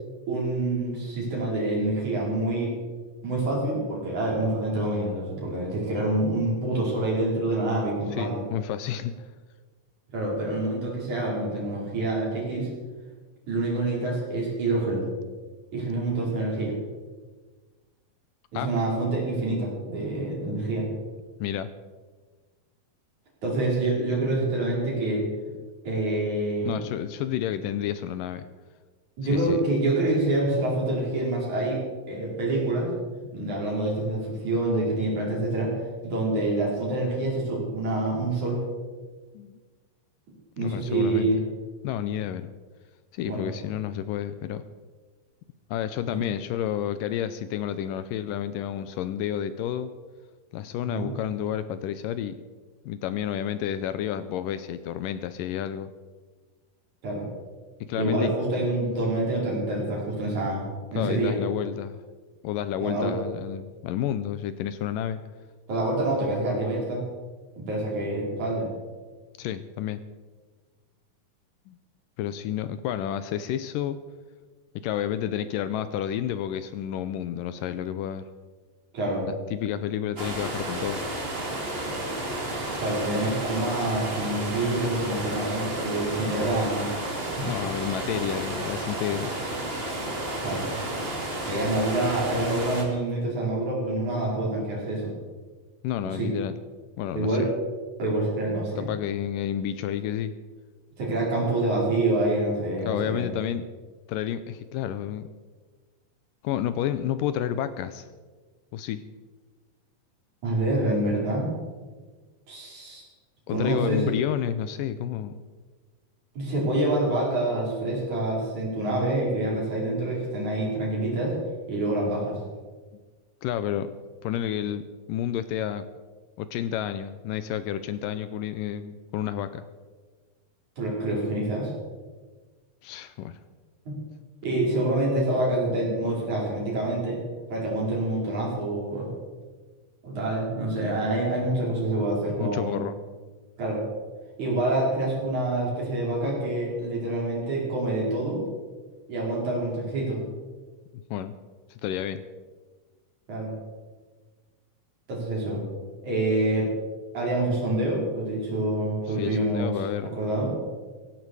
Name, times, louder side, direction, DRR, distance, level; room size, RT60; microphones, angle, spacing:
voice 1, 0.3-2.7 3.2-8.4 10.1-12.7 13.5-15.0 15.7-16.8 18.5-20.9 23.4-25.2 25.8-26.8 29.2-31.8 32.1-32.9 33.3-35.7 36.0-38.6 40.6-41.4 43.3-43.4 50.9-51.1 57.0-57.3 57.9-60.6 60.9-61.4 62.8-63.1 65.7-67.0 67.7-68.7 78.9-79.3 82.8-86.9 87.4-87.5 90.4-90.7 91.5-95.1 96.0-96.3 97.1-97.5 98.0-98.8 101.0-103.3 110.4-111.5 112.5-113.0 113.5-114.1 116.3-121.3 121.7-122.4 130.8-131.7 133.9-134.0 134.4-137.2 137.5-139.1 140.0-142.8 143.6-143.8 144.4-148.4 149.1-150.2 153.3-153.5 155.1-155.6 156.0-156.7 157.1-160.5, right 2 dB, 55° right, -4 dB, 6.4 m, -26 dB
voice 2, 8.2-9.1 18.5-18.7 21.4-21.7 26.7-28.5 29.3-29.6 33.2-33.5 39.3-39.6 40.6-41.3 41.8-42.5 43.1-44.6 45.7-49.9 50.5-52.4 52.9-55.9 57.8-58.3 60.9-62.0 62.4-65.2 69.4-70.0 71.7-71.8 72.2-74.0 74.8-78.2 79.3-81.0 87.4-89.3 95.8-96.6 97.0-97.5 98.8-100.4 102.9-103.6 104.1-105.3 106.4-108.1 108.7-109.0 113.5-115.4 123.4-123.9 124.2-125.9 126.4-129.6 132.8-133.4 140.1-140.2 142.4-142.9 151.1-151.3 151.7-152.2 159.1-160.1, left 10 dB, 80° left, 12 dB, 2.2 m, -30 dB
sound 1, 80.2-92.8, right 1 dB, 20° right, 2.0 m, -32 dB
17.0 x 16.5 x 4.8 m, 1.4 s
omnidirectional pair, 4.1 m